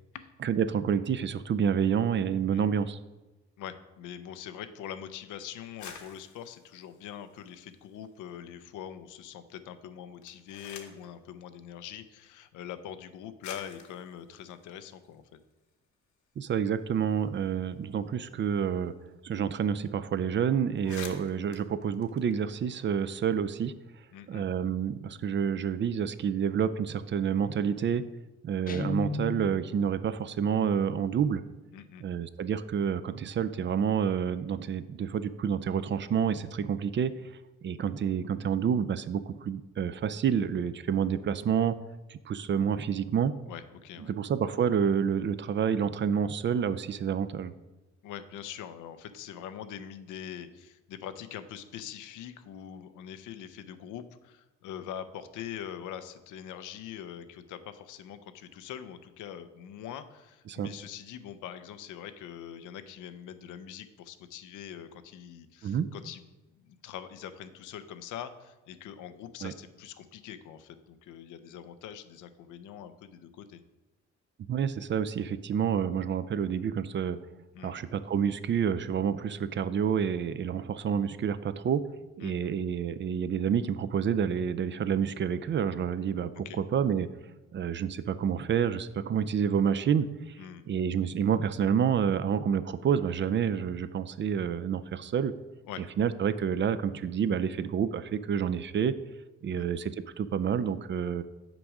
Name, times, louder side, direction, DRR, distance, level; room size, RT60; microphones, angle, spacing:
voice 1, 0.4-3.0 16.4-18.9 19.2-23.7 24.3-28.0 28.4-31.4 32.0-37.1 37.6-41.7 42.1-43.3 44.1-47.5 60.5-60.7 65.6-65.9 69.4-69.5 74.5-77.2 77.6-81.8 82.2-87.1 87.5-90.4 90.7-95.3 95.8-98.9 99.4-101.2, right 7 dB, 40° right, 13 dB, 0.4 m, -28 dB
voice 2, 3.6-15.4 20.8-21.1 24.1-24.4 31.7-32.0 43.5-44.1 48.0-73.6 77.5-77.8 82.2-82.5 86.4-86.6 90.4-90.6 95.7-95.8 99.5-99.7, left 9 dB, 85° left, 11 dB, 0.6 m, -43 dB
sound 1, 5.6-8.2 8.6-9.2 10.0-11.1 12.2-12.3 13.0-13.1 13.4-15.7 16.1-16.2 16.4-19.1 19.3-19.4 19.7-20.0 20.3-20.4 20.7-22.9, left 6 dB, 70° left, 1.1 m, -50 dB
Guitar, 28.7-29.8, left 2 dB, 30° left, 0.5 m, -34 dB
6.0 x 5.2 x 4.8 m, 1.1 s
cardioid pair, 90°, 30 cm